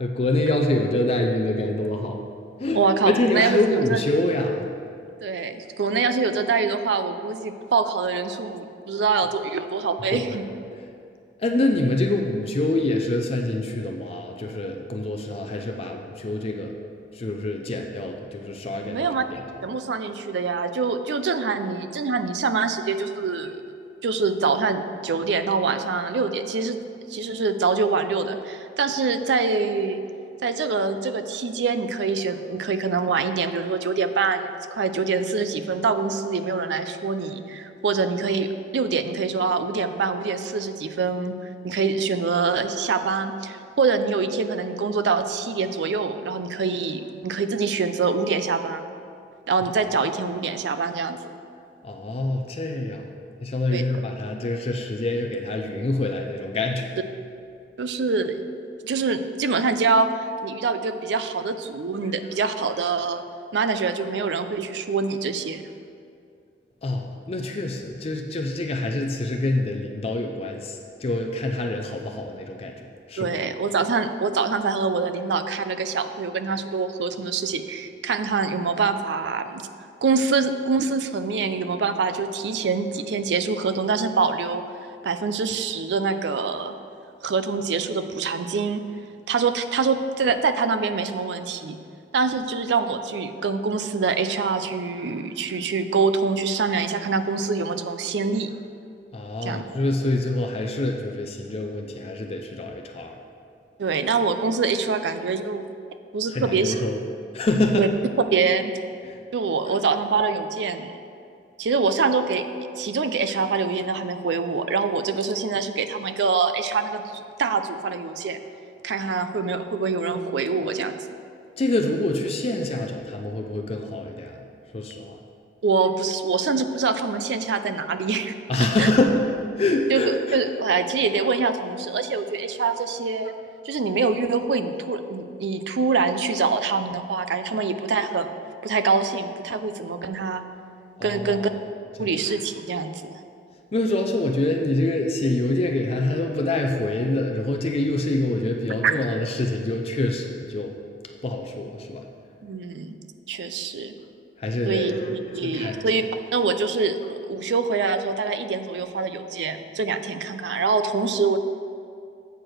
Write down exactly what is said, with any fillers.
国内要是有这待遇，那该多好！哇靠，而且你还有午休呀。对，国内要是有这待遇的话，我估计报考的人数不知道要多有多少倍。哎，那你们这个午休也是算进去的吗？就是工作室啊，还是把午休这个就是减掉的，就是十二点？没有吗？全部算进去的呀。就就正常你正常你上班时间就是就是早上九点到晚上六点，其实其实是早九晚六的，但是在在这个这个期间，你可以选，你可以可能晚一点，比如说九点半，快九点四十几分到公司，也没有人来说你，或者你可以六点，你可以说啊五点半、五点四十几分，你可以选择下班，或者你有一天可能你工作到七点左右，然后你可以你可以自己选择五点下班，然后你再找一天五点下班这样子。哦，这样，相当于是把它这个时间又给它匀回来那种感觉。对，就是就是基本上只要你遇到一个比较好的组，你的比较好的 manager， 就没有人会去说你这些。哦，那确实，就是就是这个还是其实跟你的领导有关系，就看他人好不好的那种感觉。对，我早上我早上才和我的领导开了个小会，我跟他说我合同的事情，看看有没有办法，公司公司层面有没有办法就提前几天结束合同，但是保留百分之十的那个合同结束的补偿金。他说他他说在在他那边没什么问题，但是就是让我去跟公司的 H R 去去去沟通，去商量一下，看看公司有没有这种先例。哦，这样就是所以最后还是就是行政问题，还是得去找 H R。对，但我公司的 H R 感觉就不是特别行，对，特别就我我早上发的邮件，其实我上周给其中一个 H R 发的邮件都还没回我，然后我这个是现在是给他们一个 H R 那个大组发的邮件。看看会没有会不会有人回我这样子。这个如果去线下找他们会不会更好一点？说实话，我不是，我甚至不知道他们线下在哪里。就是就是，哎，其实也得问一下同事。而且我觉得 H R 这些，就是你没有约会，你突你你突然去找他们的话，感觉他们也不太很不太高兴，不太会怎么跟他跟跟跟处理事情这样子。没有，主要是我觉得你这个写邮件给他，他都不带回的，然后这个又是一个我觉得比较重要的事情，就确实就不好说，是吧？嗯，确实。还是所以所以那我就是午休回来的时候，大概一点左右发的邮件，这两天看看，然后同时我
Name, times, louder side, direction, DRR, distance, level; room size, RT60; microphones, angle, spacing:
voice 1, 0.0-2.2 2.6-4.7 10.1-10.4 11.4-16.7 17.1-19.6 49.6-49.7 51.8-53.1 53.4-56.9 62.0-62.1 66.8-73.4 95.0-95.1 99.1-103.2 106.3-107.1 107.3-107.9 109.0-109.2 109.7-109.8 121.6-124.4 124.7-125.2 128.5-130.5 133.3-133.4 141.0-142.4 143.7-150.7 151.2-152.0 154.4-156.0, left 2 dB, 35° left, 4 dB, 0.4 m, -26 dB
voice 2, 2.7-4.0 5.2-10.4 18.9-19.2 19.6-23.6 24.0-26.8 27.1-30.0 30.4-38.5 38.7-41.3 41.6-48.9 49.5-51.3 53.7-53.8 57.8-58.4 58.8-60.1 60.4-63.2 63.5-65.6 73.2-79.6 80.0-84.6 85.0-86.7 87.2-88.8 89.3-91.8 92.1-98.5 99.4-99.6 103.8-105.7 106.1-106.7 107.8-107.9 108.3-108.7 109.3-110.9 111.6-112.5 112.8-118.4 118.8-121.0 125.6-128.4 128.8-128.9 129.9-133.3 133.6-138.3 138.6-140.4 141.0-141.4 142.0-143.2 148.8-149.0 152.4-153.0 153.3-153.9 154.6-156.0 156.3-161.4, right 4 dB, 75° right, 10 dB, 0.4 m, -24 dB
8.0 x 4.4 x 6.3 m, 2.4 s
head